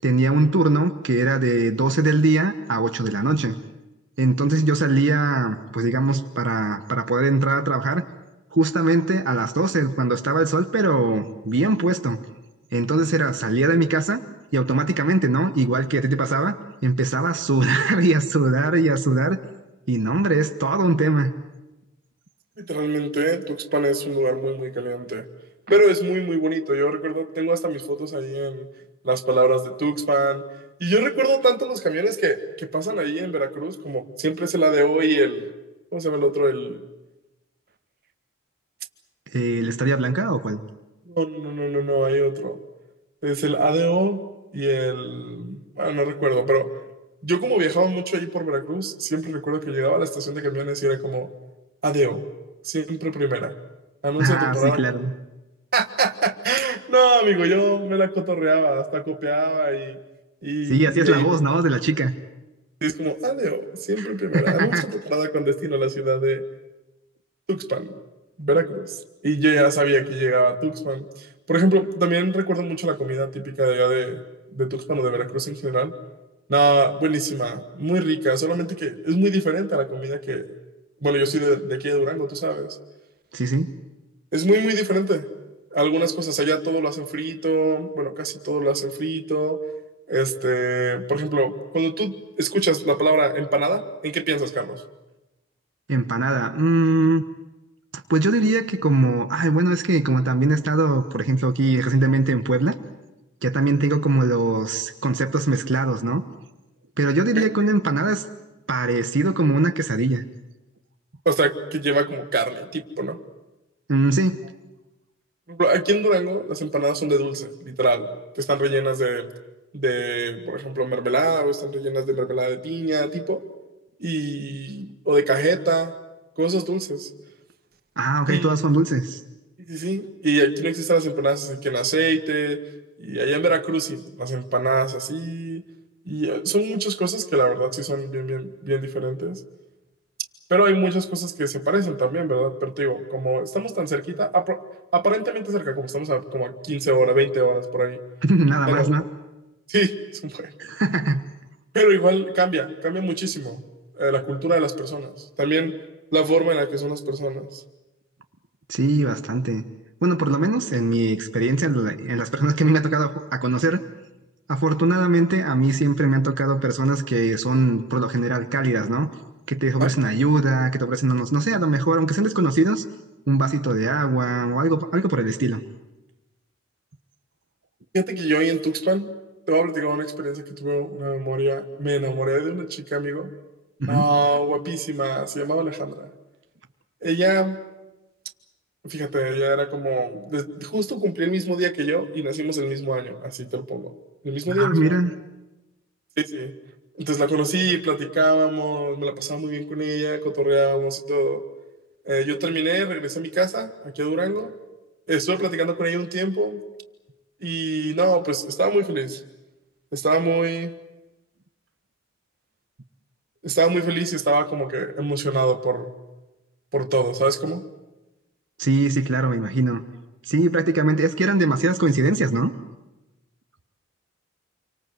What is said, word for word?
tenía un turno que era de doce del día a ocho de la noche. Entonces yo salía, pues digamos, para, para poder entrar a trabajar justamente a las doce cuando estaba el sol, pero bien puesto. Entonces era, salía de mi casa y automáticamente, ¿no? Igual que a ti te pasaba, empezaba a sudar y a sudar y a sudar. Y no, hombre, es todo un tema. Literalmente, Tuxpan es un lugar muy, muy caliente. Pero es muy, muy bonito. Yo recuerdo, tengo hasta mis fotos ahí en las palabras de Tuxpan. Y yo recuerdo tanto los camiones que, que pasan ahí en Veracruz, como siempre es el A D O y el... ¿Cómo se llama el otro? El... ¿El Estrella Blanca o cuál? No, no, no, no, no, hay otro. Es el A D O y el... Ah, no recuerdo, pero yo como viajaba mucho ahí por Veracruz, siempre recuerdo que llegaba a la estación de camiones y era como A D O, siempre primera. Anuncio ah, temporada. Sí, claro. No, amigo, yo me la cotorreaba, hasta copiaba y... y sí, así es y, la voz, ¿no? De la chica. Y es como, A D O, siempre primera. Anuncio temporada con destino a la ciudad de Tuxpan, Veracruz. Y yo ya sabía que llegaba a Tuxpan. Por ejemplo, también recuerdo mucho la comida típica de allá de, de Tuxpan o de Veracruz en general. No, buenísima, muy rica, solamente que es muy diferente a la comida que... Bueno, yo soy de, de aquí de Durango, tú sabes. Sí, sí. Es muy, muy diferente. Algunas cosas allá todo lo hacen frito, bueno, casi todo lo hacen frito. Este, por ejemplo, cuando tú escuchas la palabra empanada, ¿en qué piensas, Carlos? Empanada, mmm... pues yo diría que como, ay, bueno, es que como también he estado, por ejemplo, aquí recientemente en Puebla, ya también tengo como los conceptos mezclados, ¿no? Pero yo diría que una empanada es parecido como una quesadilla. O sea, que lleva como carne, tipo, ¿no? Mm, sí. Aquí en Durango las empanadas son de dulce, literal. Están rellenas de, de, por ejemplo, mermelada, o están rellenas de mermelada de piña, tipo, y, o de cajeta, cosas dulces. Ah, ok, y, todas son dulces. Sí, sí, y aquí no existen las empanadas aquí en aceite, y allá en Veracruz sí, las empanadas así, y son muchas cosas que la verdad sí son bien, bien, bien diferentes. Pero hay muchas cosas que se parecen también, ¿verdad? Pero te digo, como estamos tan cerquita, ap aparentemente cerca, como estamos a como a quince horas, veinte horas por ahí. Nada pero, más, ¿no? Sí, es un buen. Pero igual cambia, cambia muchísimo eh, la cultura de las personas. También la forma en la que son las personas. Sí, bastante. Bueno, por lo menos en mi experiencia, en las personas que a mí me ha tocado a conocer, afortunadamente a mí siempre me han tocado personas que son por lo general cálidas, ¿no? Que te ofrecen ayuda, que te ofrecen unos, no sé, a lo mejor, aunque sean desconocidos, un vasito de agua o algo, algo por el estilo. Fíjate que yo ahí en Tuxpan, te voy a platicar una experiencia que tuve, una memoria, me enamoré de una chica, amigo. Uh-huh. Oh, guapísima, se llamaba Alejandra. Ella, fíjate, ella era como, desde, justo cumplí el mismo día que yo y nacimos el mismo año, así te lo pongo. El mismo día. Ah, mismo mira. Año. Sí, sí. Entonces la conocí, platicábamos, me la pasaba muy bien con ella, cotorreábamos y todo. Eh, yo terminé, regresé a mi casa, aquí a Durango. Estuve platicando con ella un tiempo y no, pues estaba muy feliz. Estaba muy... Estaba muy feliz y estaba como que emocionado por, por todo, ¿sabes cómo? Sí, sí, claro, me imagino. Sí, prácticamente, es que eran demasiadas coincidencias, ¿no?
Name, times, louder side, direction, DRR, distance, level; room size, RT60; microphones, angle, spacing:
voice 1, 0.0-3.6 4.2-8.0 8.5-12.2 12.7-14.2 14.5-16.6 16.8-19.4 19.9-21.3 39.3-40.6 54.2-55.1 60.7-62.1 64.0-64.8 83.3-83.7 95.9-97.2 97.9-102.8 103.4-106.2 107.0-108.2 108.7-110.2 113.9-114.4 128.0-129.2 148.2-149.0 150.6-151.2 158.7-159.6 160.0-163.8 164.5-169.1 169.5-172.8 173.3-175.6 183.8-184.0 194.5-195.1 218.6-219.8 220.3-222.5, right 2 dB, 80° right, 8 dB, 1.2 m, -21 dB
voice 2, 22.6-25.2 25.7-28.7 29.0-30.4 30.8-35.5 35.9-36.8 41.1-42.6 43.2-44.2 44.5-46.7 47.2-51.3 51.8-52.2 52.6-53.5 54.0-54.8 55.7-60.0 60.4-61.3 62.8-66.4 67.5-67.9 68.4-68.9 69.2-71.1 71.5-74.2 74.5-75.9 76.5-80.5 81.0-82.8 84.3-85.3 85.7-89.6 90.1-94.8 107.4-107.5 111.2-113.2 115.5-118.1 118.4-119.3 119.7-123.4 124.0-125.9 126.4-127.1 128.2-128.5 129.7-132.6 133.0-135.6 136.1-139.4 140.5-144.6 144.9-148.0 148.7-148.9 149.7-149.9 150.2-150.5 151.7-153.6 154.0-155.1 155.4-155.7 156.1-157.6 169.8-169.9 177.9-179.1 179.5-183.3 183.9-186.1 187.0-187.6 188.8-193.9 194.2-195.0 196.2-196.5 197.0-201.4 202.0-204.5 205.1-206.6 207.4-209.2 209.9-210.7 213.4-215.9 216.7-217.6, right 2 dB, 50° right, 9 dB, 1.6 m, -22 dB
28.5 x 24.5 x 8.0 m, 0.98 s
head